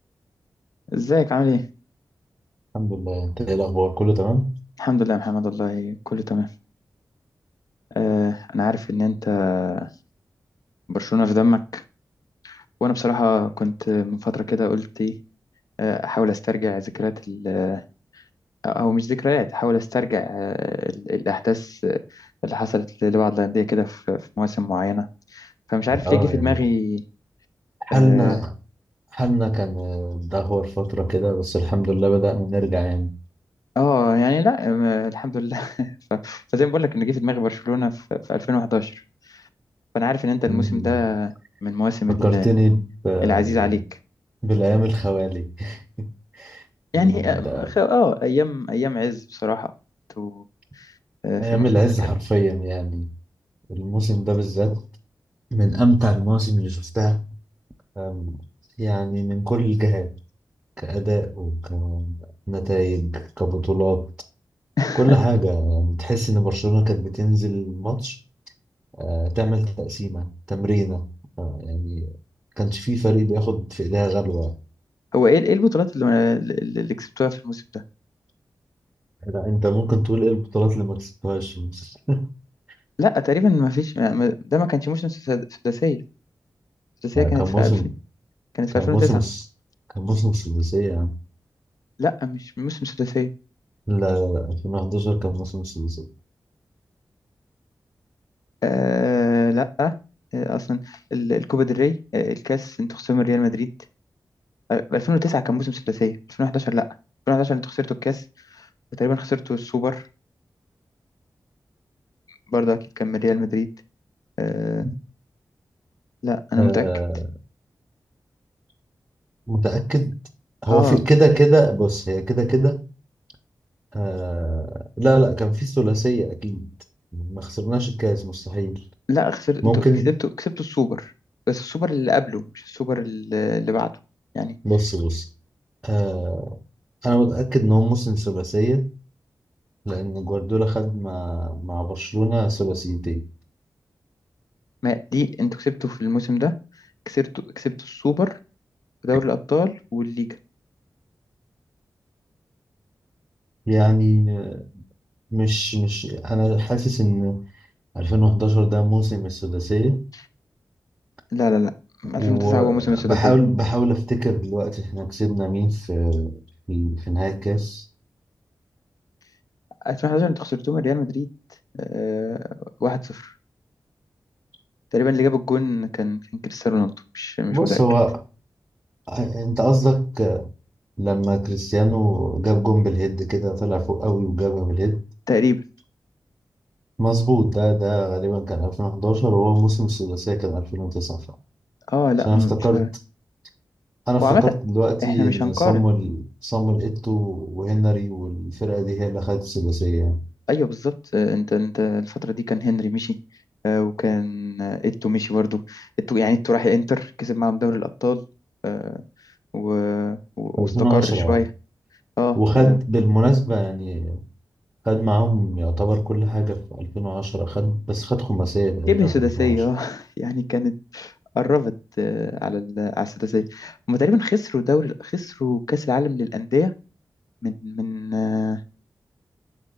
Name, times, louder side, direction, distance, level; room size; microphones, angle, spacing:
voice 1, 0.9-1.6 4.8-6.5 8.0-9.9 10.9-11.8 12.4-15.2 15.8-17.8 18.6-25.1 25.3-27.0 27.9-28.4 33.8-39.0 39.3-39.4 39.9-41.3 41.6-42.5 43.2-43.8 46.9-49.7 50.2-50.4 50.8-50.9 51.2-51.6 64.8-65.2 75.1-77.8 83.0-86.0 87.0-87.8 88.5-89.2 92.0-93.3 98.6-100.0 100.3-103.7 104.7-106.9 107.3-108.2 108.6-108.7 109.0-110.0 112.5-113.7 114.4-114.9 116.2-116.9 120.7-121.0 129.1-130.1 130.6-131.1 131.5-133.9 134.3-134.6 144.8-146.5 147.1-148.4 149.0-150.3 161.3-161.7 162.0-163.3 169.8-171.3 171.7-172.4 172.8-173.3 174.9-177.8 185.3-185.6 191.9-192.9 194.2-194.5 195.0-195.8 200.5-203.2 203.6-208.2 208.6-209.0 209.5-211.5 212.2-212.8 218.9-226.7 227.4-228.6, left 4 dB, 60° left, 0.5 m, -22 dB
voice 2, 2.7-4.5 26.0-26.6 27.9-28.5 29.1-33.1 40.5-41.0 42.1-43.8 44.4-46.1 46.3-46.6 46.9-47.7 51.4-53.1 53.7-54.9 55.5-57.2 58.0-58.4 58.8-60.1 60.8-62.2 62.5-64.1 64.9-68.2 69.0-71.1 71.4-72.1 72.6-74.6 79.2-82.3 87.1-87.9 88.7-89.4 89.9-91.1 93.9-96.1 116.6-117.3 119.5-120.1 120.6-122.8 123.9-126.7 127.1-128.8 129.6-130.1 134.6-135.3 135.8-136.6 137.0-138.9 139.9-143.2 153.7-154.7 155.3-157.4 157.9-160.0 162.2-166.4 166.7-167.9 177.5-178.2 179.1-180.5 181.0-185.0 187.0-191.3 192.3-192.9 194.1-200.2 210.6-211.4 212.4-214.2 214.9-219.1 219.4-219.6, right 1 dB, 15° right, 0.6 m, -21 dB
6.3 x 4.3 x 3.7 m
wide cardioid pair, 70°, 7 cm